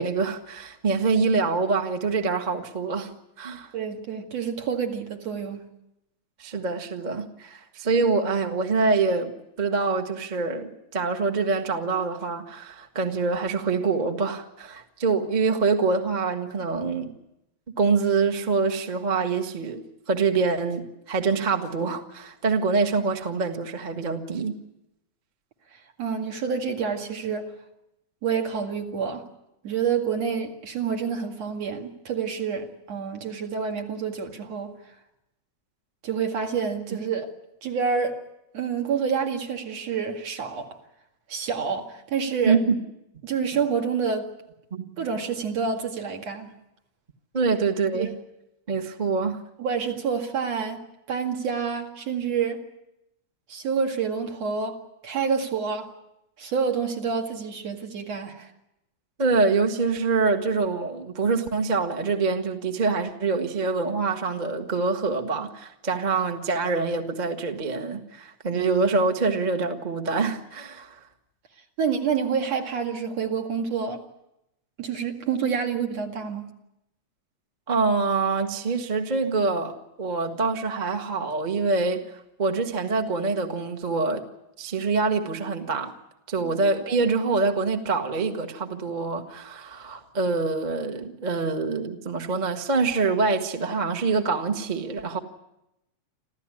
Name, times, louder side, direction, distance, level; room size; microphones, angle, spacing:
voice 1, 0.0-3.1 3.4-3.7 6.4-9.3 9.6-17.1 17.8-24.5 42.4-42.7 44.7-45.0 47.3-48.1 48.7-49.4 59.2-70.9 77.7-82.0 82.4-84.2 84.6-85.9 86.3-95.2, right 4 dB, 25° right, 1.0 m, -25 dB
voice 2, 3.7-5.7 26.0-27.5 28.2-29.3 29.6-34.7 36.0-37.3 37.6-38.2 38.5-40.7 41.3-42.6 43.2-44.3 45.0-46.5 47.9-48.1 49.6-50.8 51.1-52.6 53.5-54.8 55.0-55.9 56.4-58.5 71.8-74.0 74.8-76.5 86.4-86.5, right 6 dB, 60° right, 3.3 m, -28 dB
27.0 x 15.0 x 9.8 m
omnidirectional pair, 3.3 m